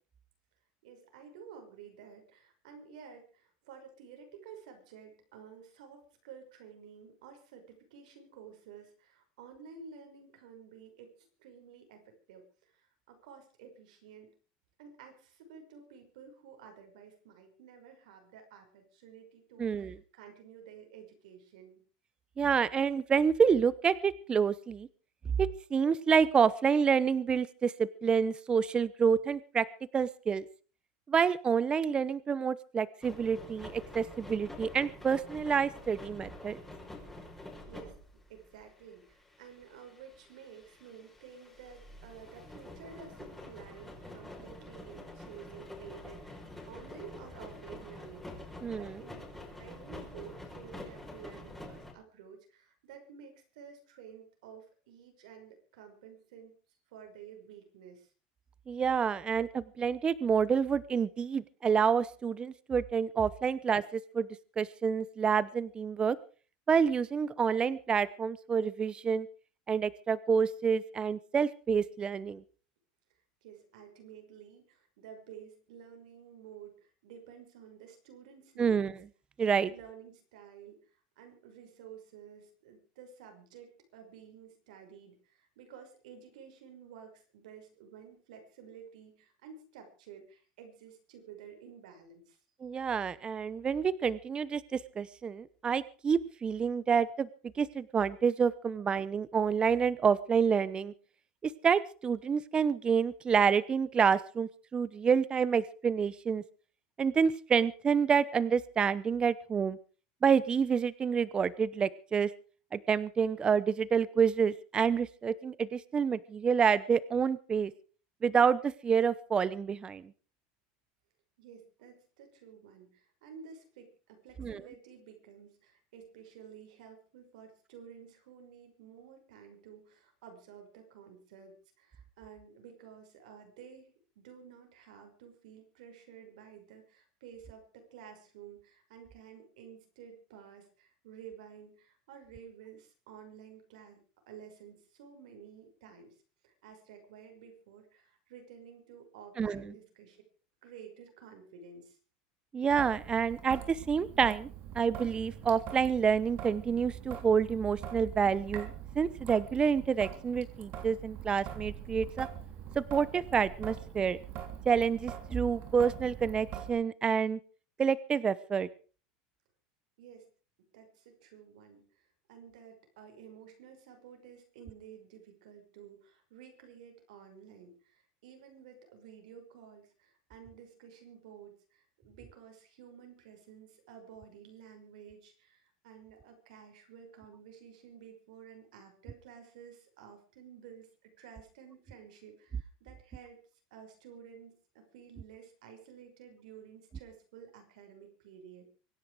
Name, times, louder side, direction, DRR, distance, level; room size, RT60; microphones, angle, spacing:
voice 1, 0.8-11.1 11.4-14.3 14.8-21.8 37.6-37.9 38.3-49.2 49.6-56.5 56.9-58.1 73.4-78.8 79.4-92.4 121.4-144.0 144.3-146.2 146.4-150.2 150.6-152.0 170.0-170.3 170.7-193.4 193.7-198.6, right 7 dB, 85° right, 5 dB, 5.8 m, -52 dB
voice 2, 19.6-19.9 22.4-24.9 25.4-29.7 29.9-30.4 31.1-36.6 48.6-48.9 58.7-64.3 64.6-66.2 66.7-69.3 69.7-72.4 78.6-78.9 79.4-79.7 92.6-97.3 97.6-100.9 101.4-106.4 107.0-109.8 110.2-112.3 112.7-117.7 118.2-120.0 124.4-124.6 149.4-149.6 152.5-154.5 154.7-158.7 158.9-162.3 162.7-164.2 164.6-167.4 167.8-168.7, right 6 dB, 25° right, 18 dB, 0.9 m, -28 dB
sound 1, 33.0-51.9, left 1 dB, 5° left, 5.7 m, -47 dB
Traffic noise roadway noise / Drip / Trickle dribble, 152.7-166.7, right 9 dB, 50° right, 3.2 m, -43 dB
24.5 x 10.5 x 5.0 m, 0.39 s
supercardioid pair, 130°, 4 cm